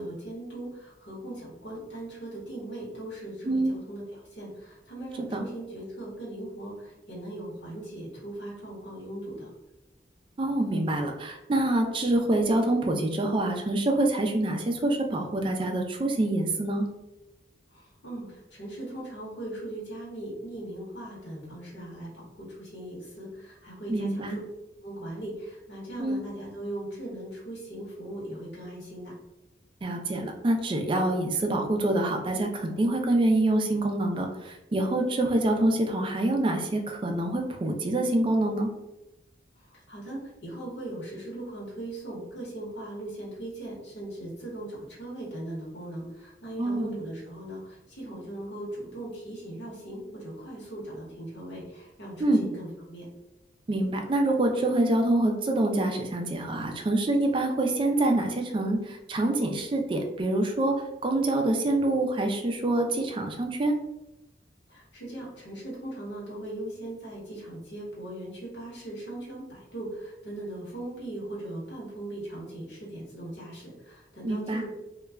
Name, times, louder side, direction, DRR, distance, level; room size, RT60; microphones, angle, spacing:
voice 1, 0.0-9.5 17.7-24.4 24.8-29.1 39.5-53.1 64.7-74.7, right 1 dB, 70° left, -6 dB, 0.9 m, -39 dB
voice 2, 10.4-16.9 23.9-24.4 26.0-26.2 29.8-38.7 46.6-47.0 52.2-52.4 53.7-63.8 74.2-74.6, right 1 dB, 30° right, 3 dB, 0.3 m, -26 dB
2.2 x 2.1 x 3.4 m, 0.94 s
head